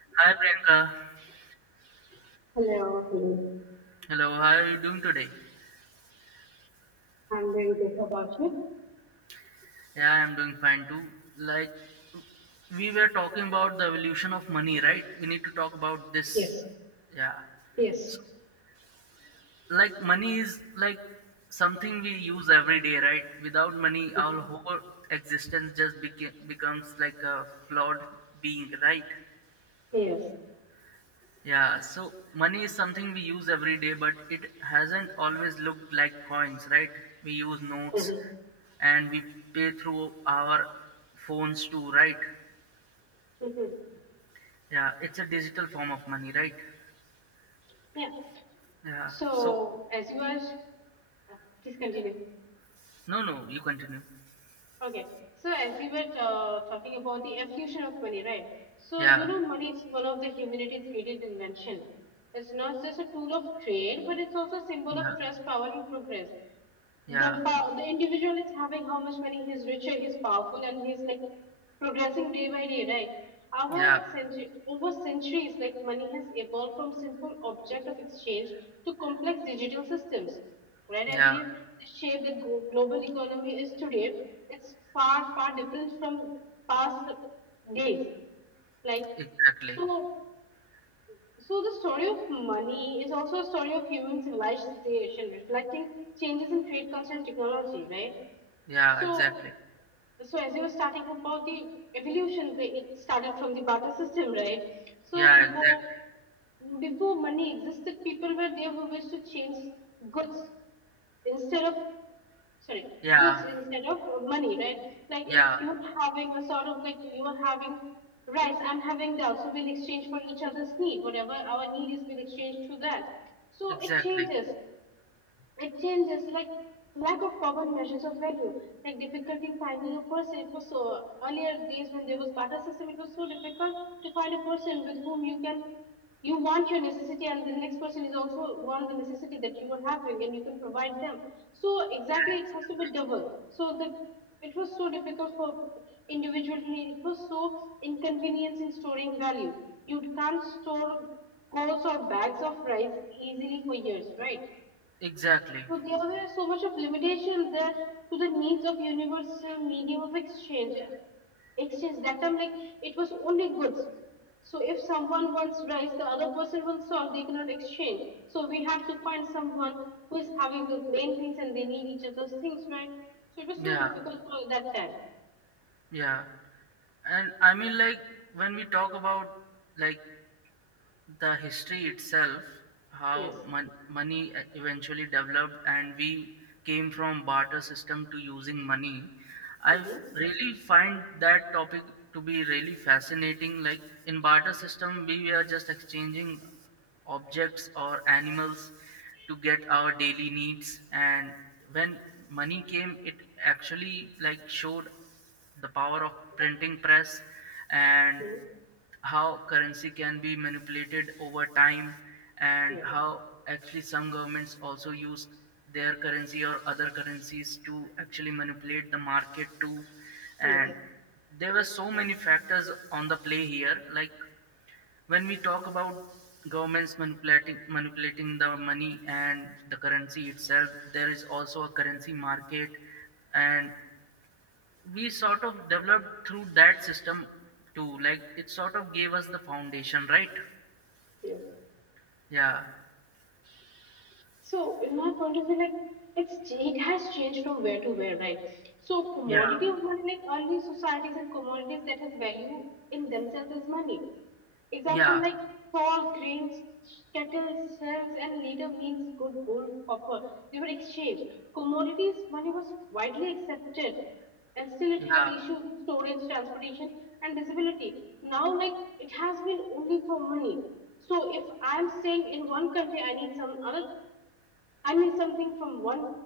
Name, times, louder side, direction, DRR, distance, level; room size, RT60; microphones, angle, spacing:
voice 1, 0.1-1.5 4.1-5.3 5.6-5.7 6.3-6.5 9.3-9.4 9.8-11.1 11.4-11.7 12.1-12.3 12.7-16.5 17.1-17.5 19.7-21.0 21.5-24.8 25.1-28.1 28.4-29.2 31.4-36.9 37.2-38.1 38.8-39.2 39.5-40.7 41.2-42.3 44.7-46.7 48.8-49.2 49.4-49.6 53.1-54.0 59.0-59.3 64.9-65.2 67.1-67.4 73.7-74.0 81.1-81.4 89.2-89.8 98.7-99.3 105.1-105.8 113.0-113.4 115.3-115.6 123.7-124.3 142.1-142.3 142.8-142.9 155.0-155.7 173.6-174.0 175.9-176.3 177.0-178.0 178.3-179.3 179.8-180.0 181.2-182.4 182.9-186.3 186.7-191.9 192.1-193.8 194.1-196.4 197.1-201.3 201.7-202.0 202.3-204.9 205.6-208.2 209.0-213.2 213.5-215.2 215.7-220.7 221.3-224.1 225.1-226.0 226.4-233.1 233.3-233.7 234.9-237.3 237.8-238.2 238.5-240.5 242.3-242.7 249.3-249.6 254.9-255.2 265.0-265.4, right 5 dB, 85° right, 6 dB, 1.8 m, -28 dB
voice 2, 2.5-3.4 7.3-8.5 16.3-16.6 17.8-18.1 29.9-30.2 37.9-38.2 43.4-43.7 47.9-48.1 49.1-50.5 51.6-52.2 54.8-55.1 55.4-58.4 58.8-61.8 62.3-66.3 67.1-71.2 71.8-73.1 73.5-78.5 78.9-80.4 80.9-81.4 81.8-84.1 84.5-84.6 84.9-86.3 86.7-87.2 87.6-88.0 88.8-89.0 89.8-90.0 91.5-95.9 96.2-98.1 99.0-99.2 100.3-101.7 101.9-104.6 105.1-105.8 106.6-109.6 110.0-110.3 111.2-111.8 112.7-112.8 113.1-114.8 115.1-117.8 118.3-123.0 123.6-124.4 125.6-126.5 126.9-128.5 128.8-135.6 136.2-141.2 141.6-143.3 143.6-143.9 144.4-145.5 146.1-147.5 147.8-149.5 149.9-151.0 151.5-154.4 155.7-157.8 158.1-160.9 161.6-163.7 164.5-168.0 168.3-169.8 170.1-172.9 173.4-174.9 183.1-183.3 189.9-190.0 199.2-199.3 208.2-208.4 212.7-212.8 220.4-220.6 241.2-241.4 244.5-245.7 246.2-248.4 248.8-252.6 252.9-254.0 254.7-255.3 255.7-256.5 256.9-257.6 257.8-260.2 260.5-261.2 261.5-263.9 264.6-266.9 267.2-267.9 268.2-268.7 269.0-270.6 271.1-273.9 274.8-276.1, equal, 35° right, 1 dB, 4.0 m, -31 dB
26.5 x 26.0 x 7.1 m, 0.97 s
omnidirectional pair, 1.4 m